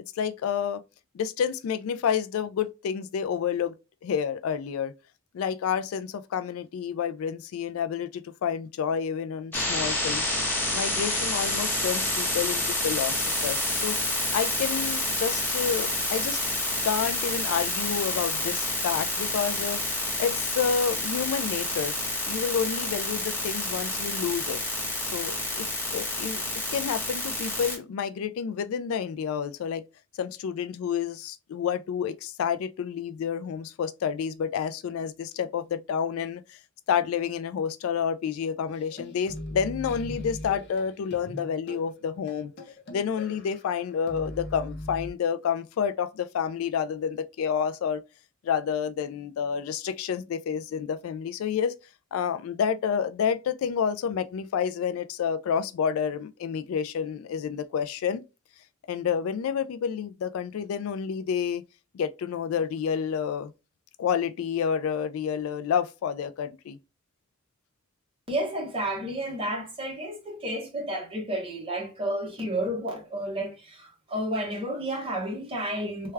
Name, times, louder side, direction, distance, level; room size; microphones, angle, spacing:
voice 1, 0.1-0.8 1.1-3.8 4.0-4.9 5.3-10.3 10.7-16.4 16.8-22.0 22.3-24.6 25.1-26.4 26.7-29.8 30.2-36.6 36.9-42.5 42.9-48.0 48.4-51.7 52.1-58.2 58.9-61.6 61.9-63.5 64.0-66.8, left 7 dB, 75° left, 0.3 m, -29 dB
sound 1, 9.5-27.8, left 1 dB, 10° left, 1.0 m, -29 dB
sound 2, 38.7-45.1, left 1 dB, 55° left, 0.7 m, -40 dB
voice 2, 68.3-76.1, right 1 dB, 25° right, 1.1 m, -31 dB
3.2 x 2.3 x 3.2 m
head